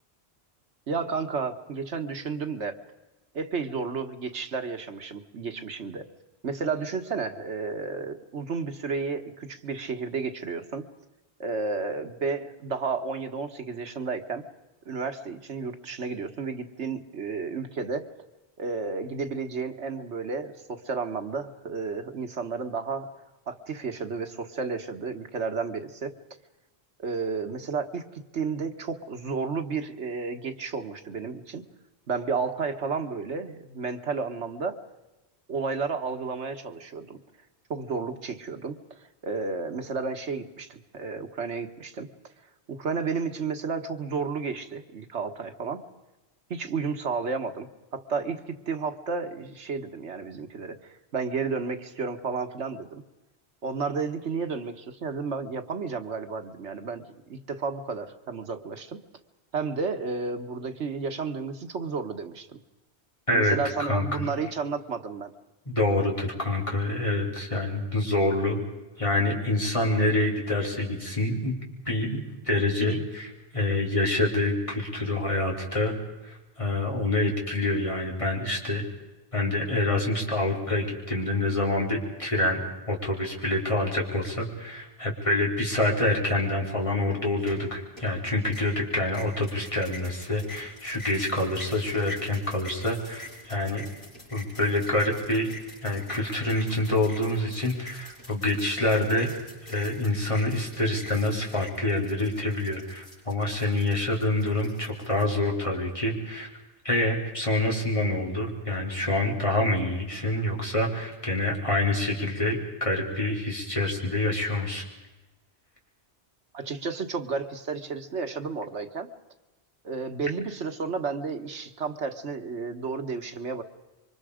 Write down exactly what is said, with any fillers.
Ya kanka geçen düşündüm de epey zorlu geçişler yaşamışım geçmişimde. Mesela düşünsene e, uzun bir süreyi küçük bir şehirde geçiriyorsun. E, Ve daha on yedi on sekiz yaşındayken üniversite için yurt dışına gidiyorsun ve gittiğin e, ülkede e, gidebileceğin en böyle sosyal anlamda e, insanların daha aktif yaşadığı ve sosyal yaşadığı ülkelerden birisi. Ee, Mesela ilk gittiğimde çok zorlu bir e, geçiş olmuştu benim için. Ben bir altı ay falan böyle mental anlamda olayları algılamaya çalışıyordum. Çok zorluk çekiyordum. Ee, mesela ben şeye gitmiştim, e, Ukrayna'ya gitmiştim. Ukrayna benim için mesela çok zorlu geçti ilk altı ay falan. Hiç uyum sağlayamadım. Hatta ilk gittiğim hafta şey dedim yani bizimkilere. Ben geri dönmek istiyorum falan filan dedim. Onlar da dedi ki niye dönmek istiyorsun? Ya dedim ben yapamayacağım galiba dedim. Yani ben ilk defa bu kadar hem uzaklaştım hem de e, buradaki yaşam döngüsü çok zorlu demiştim. Mesela Evet sana kanka. bunları hiç anlatmadım ben. Doğrudur kanka. Evet yani zorlu. Yani insan nereye giderse gitsin bir derece e, yaşadığı kültürü hayatı da e, onu etkiliyor. Yani ben işte ben de Erasmus'ta Avrupa'ya gittiğimde ne zaman bir tren, otobüs bileti alacak olsak hep böyle bir saat erkenden falan orada oluyorduk. Yani çünkü diyorduk yani otobüs gelmezse, şu geç kalırsa, şu erken kalırsa yani böyle garip bir yani kültürün içinde olduğumuz için o geçişlerde e, insanı ister istemez farklı yerlere itebiliyor. Ama senin yaşadığın durum çok daha zor tabii ki. E sonrasında ne oldu? Yani şu an daha mı iyisin yoksa gene aynı şekilde garip bir his içerisinde yaşıyor musun? Açıkçası çok garip hisler içerisinde yaşadım oradayken. E, belli bir süre sonra bende iş tam tersine e, doğru devşirmeye başladı.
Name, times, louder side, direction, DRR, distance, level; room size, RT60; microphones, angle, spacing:
voice 1, 0.9-2.8 3.3-6.0 6.4-10.8 11.4-14.4 14.8-18.0 18.6-23.1 23.5-26.1 27.0-31.6 32.1-34.8 35.5-37.2 37.7-38.8 39.2-42.1 42.7-45.8 46.5-47.7 47.9-53.0 53.6-59.0 59.5-62.6 63.3-65.3 72.9-73.0 116.5-119.1 119.8-123.6, right 4 dB, 85° right, 6 dB, 1.7 m, -32 dB
voice 2, 63.3-64.3 65.7-68.6 69.0-71.6 71.8-73.3 73.5-75.9 76.2-78.8 79.3-82.6 82.9-93.8 94.3-95.5 95.8-99.3 99.6-106.5 106.8-114.8, left 2 dB, 30° left, -2 dB, 4.6 m, -26 dB
sound 1, 87.5-88.2 88.4-105.3, left 1 dB, 55° left, 7.4 m, -46 dB
27.5 x 24.5 x 5.1 m, 1.1 s
omnidirectional pair, 1.1 m